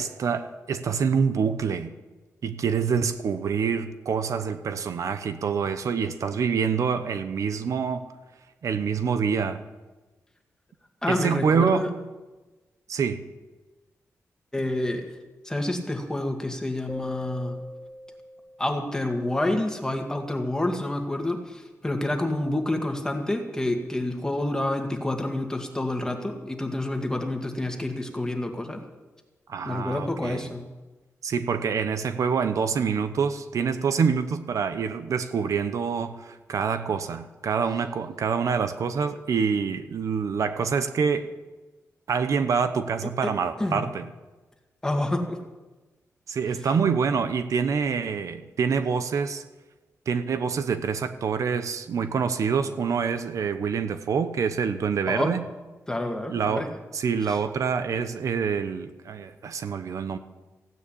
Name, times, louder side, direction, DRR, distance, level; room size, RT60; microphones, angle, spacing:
voice 1, 0.0-1.9 2.4-8.0 8.6-9.6 11.1-11.9 12.9-13.2 29.5-30.5 31.2-41.3 42.1-44.1 46.3-49.4 50.1-55.4 56.3-60.2, right 6 dB, 75° right, 10 dB, 0.9 m, -26 dB
voice 2, 11.0-11.9 14.5-15.1 15.4-17.6 18.6-28.8 29.7-30.7 43.0-43.9 44.8-45.4 55.1-55.3 55.9-56.7 57.2-57.4, left 1 dB, 10° left, 3 dB, 2.0 m, -28 dB
sound 1, 16.9-19.5, equal, 15° right, 3.8 m, -41 dB
15.5 x 9.6 x 8.5 m, 1.2 s
wide cardioid pair, 120°, 6 cm